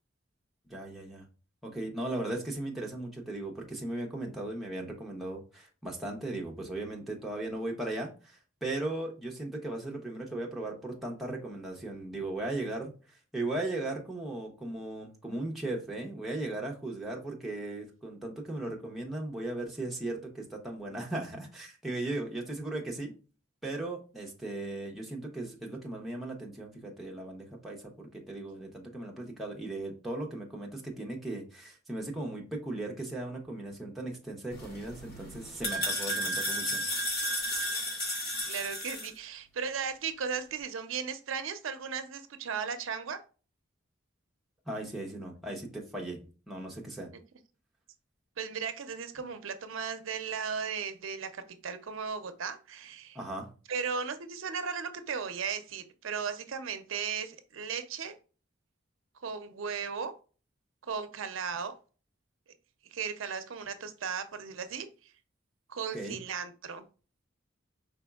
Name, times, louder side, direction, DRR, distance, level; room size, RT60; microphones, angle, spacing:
voice 1, 0.7-1.2 1.6-12.9 13.3-23.1 23.6-36.8 44.7-46.2 46.5-47.1 53.1-53.5 65.9-66.2, right 2 dB, ahead, -2 dB, 0.8 m, -37 dB
sound 1, 34.5-39.1, equal, 50° left, 1.8 m, -33 dB
voice 2, 38.5-43.2 48.4-53.2 53.7-58.2 59.2-60.1 60.8-61.8 62.9-65.1 65.7-66.9, right 6 dB, 80° right, 9 dB, 0.5 m, -36 dB
5.1 x 3.9 x 2.3 m, 0.36 s
head